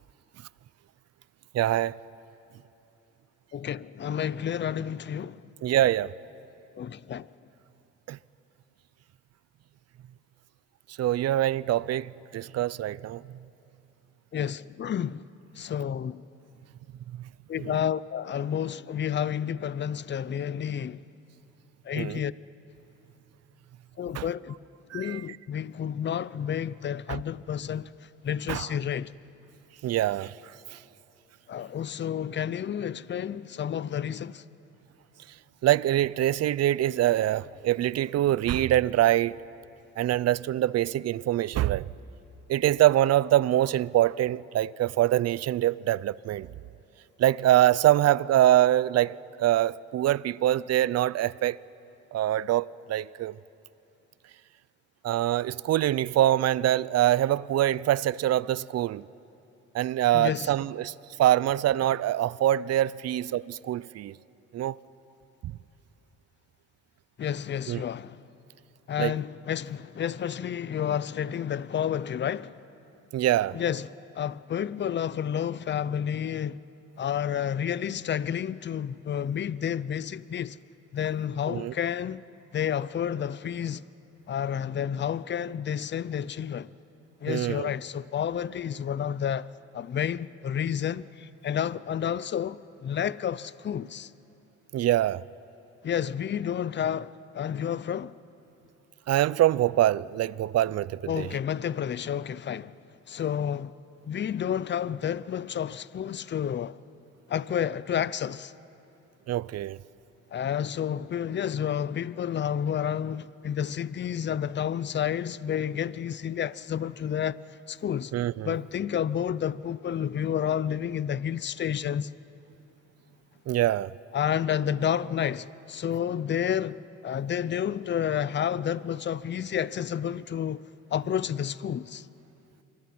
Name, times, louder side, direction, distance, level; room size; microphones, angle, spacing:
voice 1, 1.5-1.9 5.6-6.1 8.1-8.2 11.0-13.2 17.6-17.7 21.9-22.2 24.1-24.2 24.9-25.2 27.1-27.2 28.5-28.7 29.8-30.3 35.6-39.4 40.0-41.9 42.5-46.5 47.2-51.6 52.1-53.3 55.0-59.1 59.7-60.9 61.2-64.1 64.5-64.8 67.7-67.8 69.0-69.1 73.1-73.6 81.5-81.7 87.3-87.7 94.7-95.2 99.1-101.3 109.3-109.8 118.1-118.5 123.5-123.9, right 13 dB, 55° right, 0.5 m, -24 dB
voice 2, 3.5-5.4 6.8-7.3 14.3-15.2 15.6-16.2 17.5-21.0 21.9-22.3 24.0-24.5 24.9-27.9 28.2-29.1 31.5-34.4 60.1-60.5 67.2-68.2 68.9-72.5 73.5-76.6 77.0-80.6 80.9-82.2 82.5-83.8 84.3-86.7 87.2-89.5 89.7-94.1 95.8-98.1 101.1-102.7 103.1-103.7 104.0-106.8 107.3-108.5 110.3-117.4 117.7-118.1 118.4-122.1 124.1-130.6 130.9-132.1, left 9 dB, 40° left, 0.6 m, -30 dB
26.0 x 23.0 x 6.0 m
cardioid pair, 90°, 30 cm